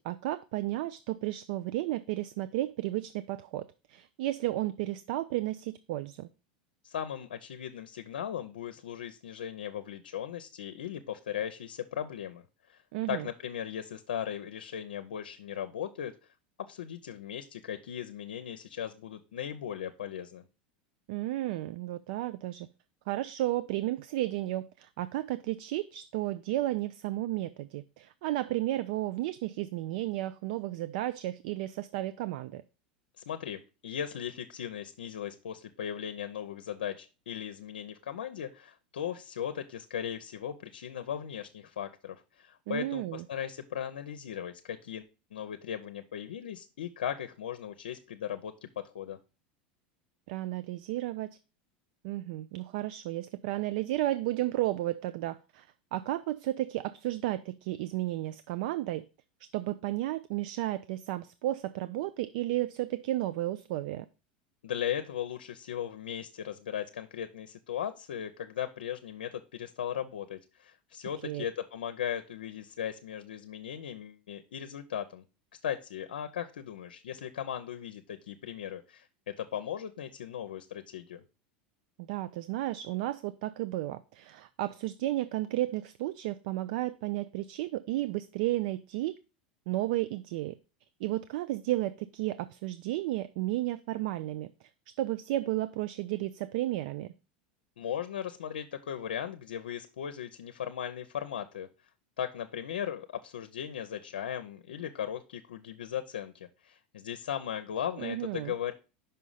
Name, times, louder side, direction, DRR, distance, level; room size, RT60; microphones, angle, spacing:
voice 1, 0.0-6.3 12.9-13.3 21.1-22.7 23.1-32.6 42.7-43.2 50.3-51.4 52.0-55.7 55.9-59.0 59.5-64.1 71.2-71.4 82.0-89.1 89.7-90.6 91.0-94.7 95.0-97.1 108.0-108.5, right 15 dB, 70° right, 14 dB, 0.4 m, -33 dB
voice 2, 6.8-12.4 12.7-12.8 13.1-16.1 16.6-20.4 33.2-45.0 45.3-49.2 64.6-75.2 75.6-81.2 97.8-101.7 102.2-108.7, left 9 dB, 90° left, 8 dB, 0.6 m, -37 dB
5.6 x 4.9 x 5.5 m, 0.33 s
hypercardioid pair, 100°, 5 cm